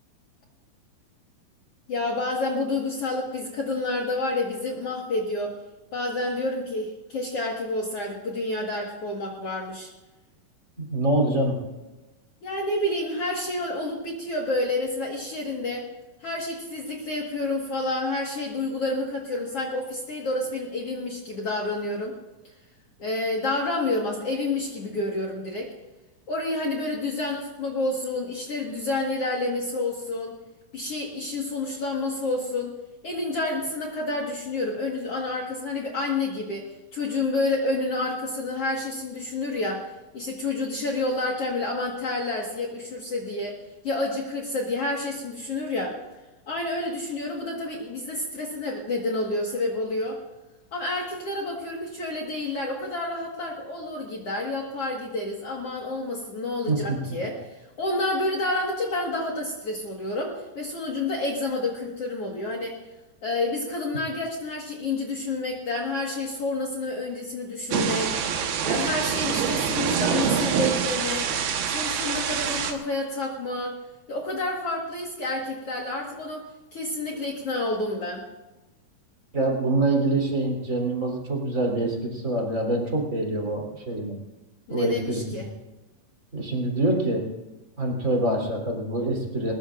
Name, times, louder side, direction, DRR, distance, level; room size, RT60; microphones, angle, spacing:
voice 1, 1.9-5.5 5.9-9.9 12.4-15.9 16.2-22.1 23.0-25.7 26.3-30.3 30.7-32.8 33.0-36.6 36.9-39.8 40.1-43.6 43.8-46.0 46.5-50.2 50.7-62.8 63.2-71.3 71.7-73.8 74.1-76.4 76.7-78.2 84.7-85.5, left 2 dB, 50° left, -1 dB, 2.3 m, -29 dB
voice 2, 10.9-11.6 56.7-57.0 79.3-84.2 84.7-85.4 86.3-87.2 87.8-89.5, right 2 dB, 20° right, -1 dB, 3.5 m, -25 dB
Thunder / Rain, 67.7-72.7, right 7 dB, 90° right, 3.3 m, -25 dB
21.5 x 20.5 x 2.5 m, 1.1 s
omnidirectional pair, 4.2 m